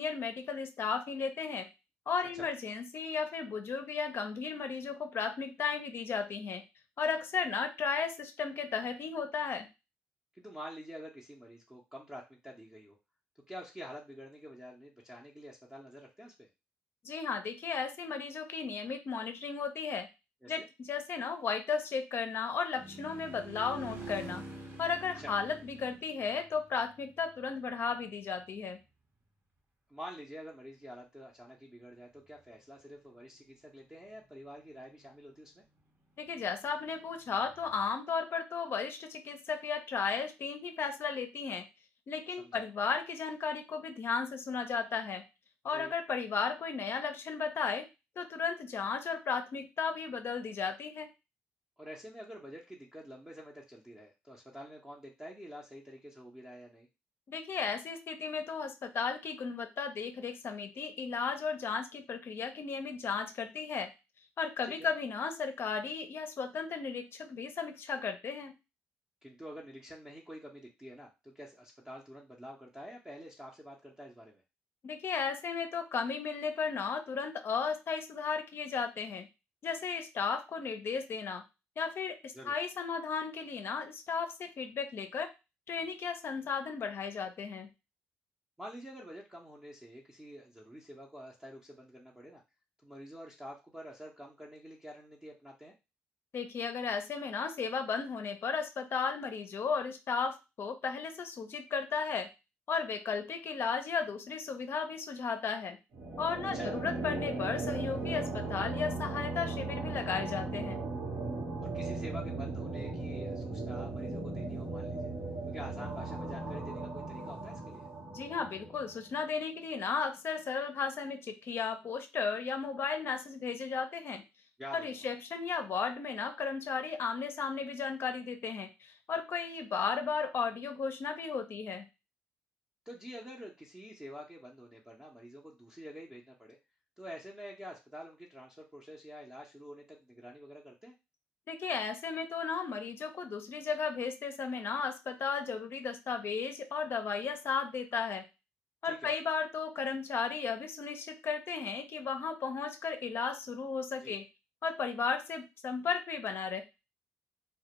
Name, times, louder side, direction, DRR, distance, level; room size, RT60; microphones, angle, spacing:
voice 1, 0.0-1.7 2.1-6.6 7.0-9.7 17.0-20.1 20.5-24.4 24.8-28.8 36.2-41.7 42.1-45.2 45.6-47.9 48.2-51.1 57.3-63.9 64.4-68.5 74.8-79.3 79.6-81.4 81.8-85.3 85.7-87.7 96.3-102.3 102.7-105.8 106.2-110.8 118.1-124.2 124.7-131.9 141.5-148.2 148.8-154.2 154.6-156.6, left 5 dB, 55° left, 8 dB, 0.4 m, -35 dB
voice 2, 10.3-13.0 13.5-16.5 20.4-20.6 25.2-25.3 29.9-35.6 42.4-42.7 45.7-45.9 51.8-56.9 64.6-64.9 69.2-74.4 82.3-82.6 88.6-92.4 92.8-95.7 106.5-106.7 111.7-115.1 115.4-117.9 124.6-125.1 130.6-130.7 132.9-136.6 137.0-140.9 148.8-149.1 154.0-154.2, equal, 15° right, -3 dB, 0.5 m, -48 dB
sound 1, 22.7-27.7 37.2-37.9, right 2 dB, 50° right, 0.8 m, -47 dB
sound 2, 105.9-119.1, right 3 dB, 80° right, 1.0 m, -37 dB
2.1 x 2.0 x 2.9 m, 0.26 s
supercardioid pair, 65°, 5 cm